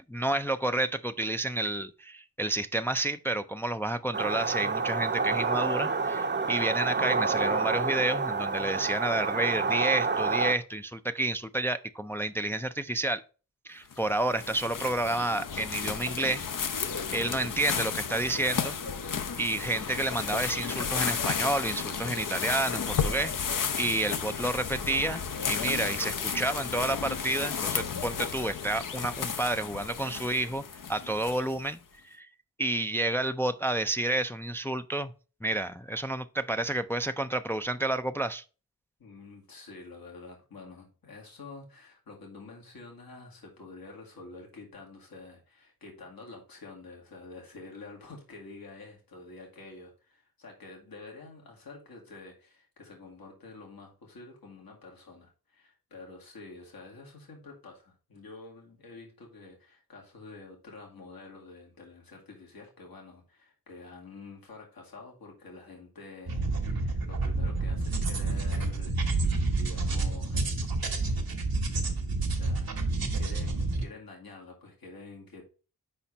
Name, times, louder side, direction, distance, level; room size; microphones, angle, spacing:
voice 1, 0.1-13.2 13.7-18.7 19.4-23.3 23.8-30.6 30.9-32.3 32.6-35.1 35.4-38.4, right 2 dB, 5° left, 0.4 m, -30 dB
sound 1, 4.1-10.6, right 4 dB, 30° right, 0.7 m, -28 dB
sound 2, 13.9-31.7, left 6 dB, 65° left, 0.7 m, -33 dB
voice 2, 39.0-71.1 71.6-72.7 73.1-75.4, left 3 dB, 85° left, 2.0 m, -48 dB
sound 3, 66.3-73.8, right 3 dB, 85° right, 1.2 m, -29 dB
4.9 x 4.3 x 5.4 m
cardioid pair, 50°, 35 cm